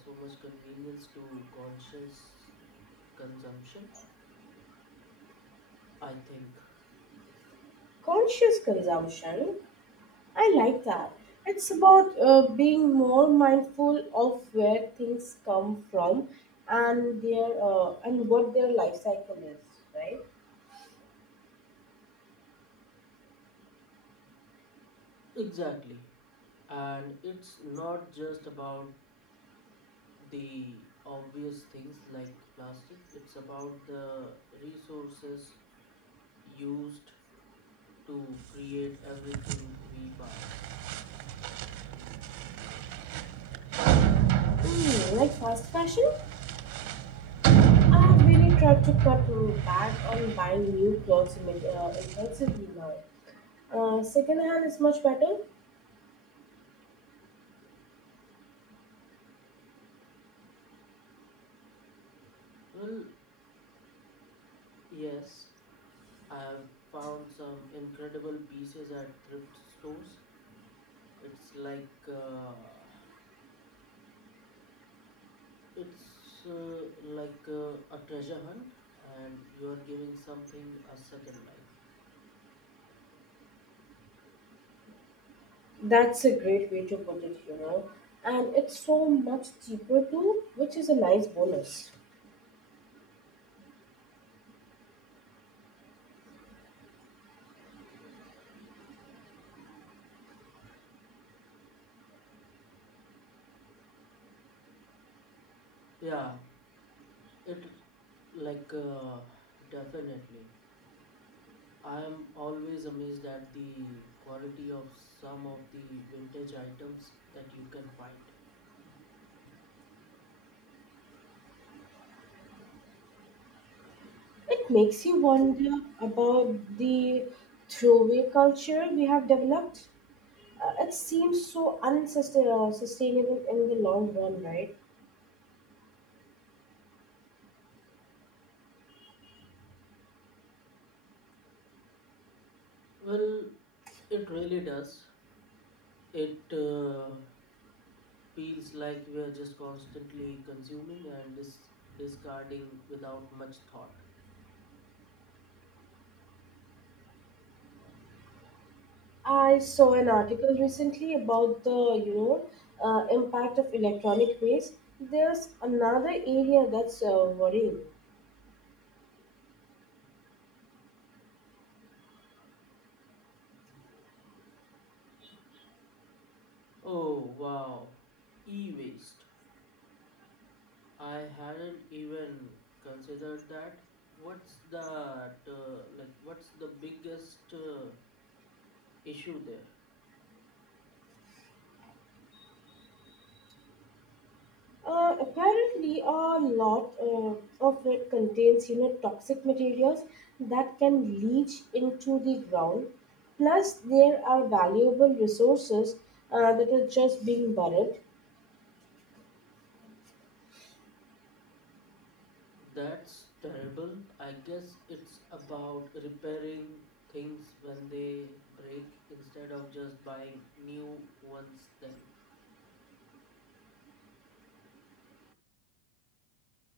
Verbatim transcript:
so much convenience to conscious consumption? I think. Conscious consumption. I like that. It's about uh, being more mindful of where things come from and their uh, and what their life cycle is, right? Exactly. And it's not just about the obvious things like plastic, it's about the resources used to create everything we buy. Hmm, like fast fashion. I've really tried to cut back on buying new clothes imme- uh, impulsively now. Uh, second hand is much better. Well, yes, I have found some incredible pieces at thrift stores. It's like uh, it's uh, like uh, a treasure hunt, and you are giving something a second life. That's a great way to put it, you know. And it's so much cheaper too, which is a nice bonus. Yeah, it like uh, definitely. I am always amazed at the quality of some of the vintage items that you can find. It makes you wonder about the throwaway culture we have developed. Uh, it seems so unsustainable in the long run, right? Well, it really does. It uh, feels like we are just constantly consuming and dis- discarding without much thought. I saw an article recently about the you know uh, impact of electronic waste. There's another area that's uh, worrying. Oh wow, e waste. I hadn't even considered that. What's that? Uh, like, what's the biggest uh, issue there? Uh, apparently, a lot uh, of it contains, you know, toxic materials that can leach into the ground. Plus, there are valuable resources uh, that are just being buried. That's terrible. I guess it's about repairing things when they break instead of just buying new ones then.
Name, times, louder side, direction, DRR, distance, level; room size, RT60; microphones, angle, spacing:
voice 1, 0.0-2.5 3.2-3.9 6.0-6.8 25.3-26.1 26.7-29.0 30.2-35.5 36.4-37.2 38.1-40.5 62.7-63.1 64.9-65.5 66.3-70.2 71.2-73.1 75.8-81.6 106.0-106.5 107.4-107.7 108.3-110.5 111.8-118.2 143.0-143.5 144.1-145.1 146.1-147.4 148.3-153.9 176.8-178.0 178.5-179.3 181.0-183.8 184.1-188.0 189.0-189.7 212.6-216.8 217.1-222.0, equal, 25° left, 0 dB, 5.8 m, -41 dB
voice 2, 8.0-9.5 10.3-11.1 11.5-15.2 15.5-16.2 16.7-19.5 19.9-20.2 44.6-46.1 47.9-53.0 53.7-55.4 85.8-87.8 88.2-89.4 89.7-91.9 124.5-127.2 127.7-129.6 130.6-134.7 159.2-162.4 162.8-164.7 165.0-167.8 194.8-199.1 199.4-200.0 200.4-202.8 203.4-205.9 206.3-207.9, right 2 dB, ahead, 4 dB, 2.6 m, -25 dB
Rubbish being thrown into a dumpster, 39.3-52.6, right 9 dB, 45° right, 1.5 m, -24 dB
13.5 x 13.0 x 3.2 m, 0.30 s
supercardioid pair, 160°, 0 cm